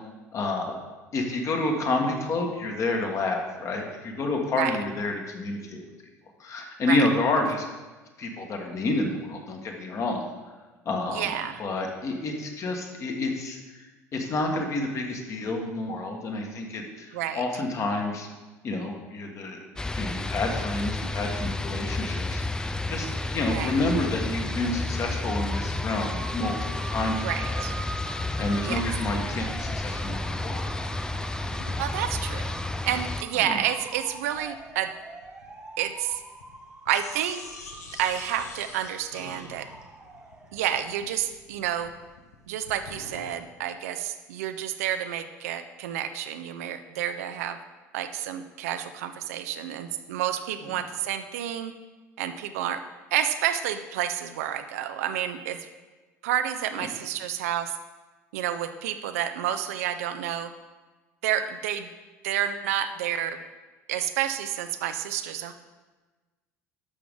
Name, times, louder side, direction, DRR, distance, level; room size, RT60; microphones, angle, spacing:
voice 1, 0.3-0.7 1.1-5.8 6.4-7.7 8.2-10.3 10.8-11.3 11.6-13.8 14.1-18.3 18.6-19.6 19.9-26.6 26.8-27.6 28.4-30.7 33.4-33.6 56.8-56.9, left 2 dB, 35° left, 2 dB, 1.4 m, -29 dB
voice 2, 11.1-11.6 17.1-17.4 23.4-23.7 27.2-27.7 28.6-28.8 31.8-32.5 32.8-34.9 35.8-36.2 36.9-37.4 38.0-39.7 40.5-41.9 42.5-47.6 47.9-51.7 52.2-52.8 53.1-55.6 56.2-57.8 58.3-60.5 61.2-61.9 62.2-63.4 63.9-65.5, right 10 dB, 65° right, 9 dB, 0.5 m, -29 dB
sound 1, 19.8-33.2, left 2 dB, 10° left, 0.3 m, -31 dB
Police siren, 25.2-40.7, right 2 dB, 15° right, 1.0 m, -43 dB
sound 2, 31.5-36.6 36.9-43.4, left 3 dB, 75° left, 1.0 m, -47 dB
11.5 x 6.0 x 3.7 m, 1.2 s
figure-of-eight pair, 65°, 9 cm